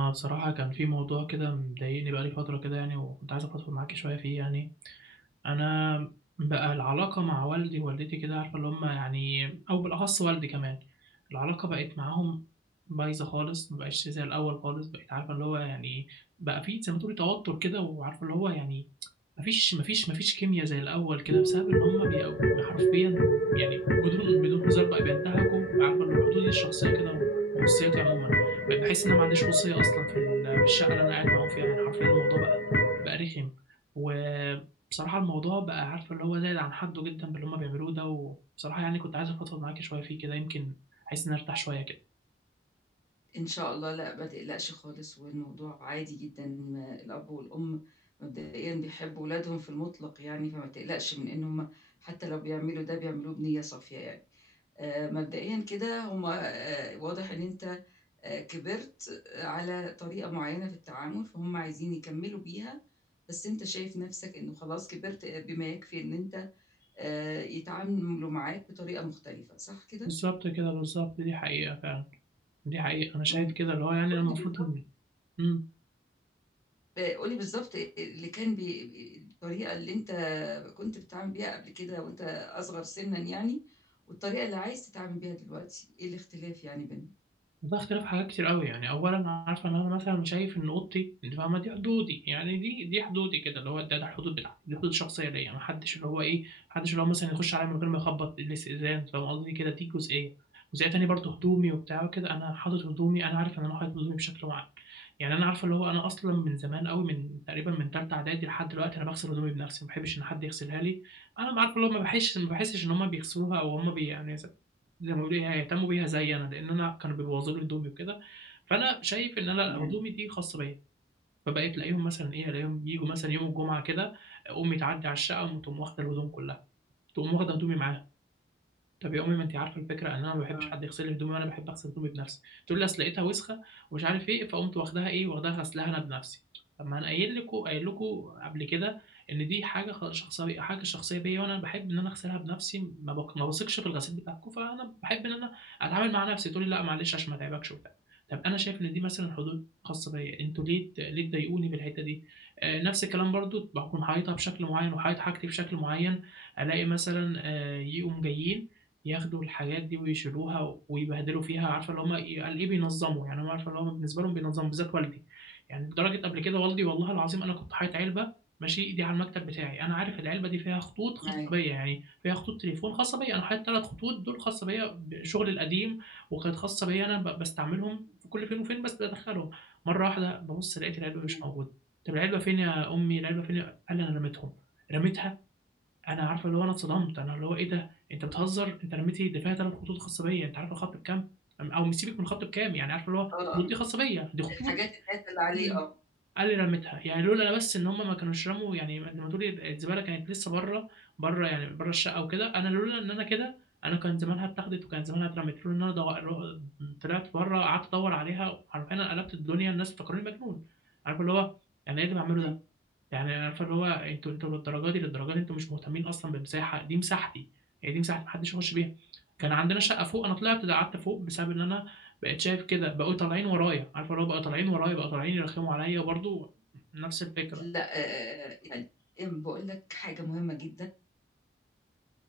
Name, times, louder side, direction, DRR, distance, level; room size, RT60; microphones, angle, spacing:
voice 1, 0.0-5.2 5.4-6.1 6.4-10.8 11.3-12.4 12.9-18.8 19.4-27.2 27.5-32.6 33.0-33.5 34.0-34.6 34.9-40.7 41.1-41.8 70.0-72.0 72.6-74.8 75.4-75.6 87.6-100.3 100.5-114.4 115.0-120.7 121.5-126.6 127.1-128.0 129.0-136.4 136.8-147.8 148.3-149.6 149.8-158.6 159.0-168.3 168.6-172.0 172.2-178.0 178.3-181.7 182.1-184.5 184.9-185.3 186.0-187.8 188.1-191.2 191.6-193.3 193.5-194.7 195.5-195.8 196.4-203.5 203.8-210.6 211.0-211.5 211.9-212.5 213.1-217.4 217.8-218.9 219.4-226.5 226.9-227.6, right 3 dB, 60° right, 5 dB, 0.5 m, -31 dB
sound 1, 21.3-33.0, right 1 dB, 75° left, 0.6 m, -26 dB
voice 2, 43.3-47.8 48.2-57.8 58.2-62.8 63.3-66.5 66.9-70.1 73.3-73.5 74.1-74.6 77.0-83.6 84.2-87.1 119.7-119.9 130.5-130.8 171.2-171.5 181.2-181.4 193.3-193.7 194.5-195.9 212.4-212.5 227.5-228.8 229.2-230.8, left 1 dB, 15° left, 1 dB, 0.7 m, -37 dB
2.9 x 2.1 x 2.5 m, 0.28 s
head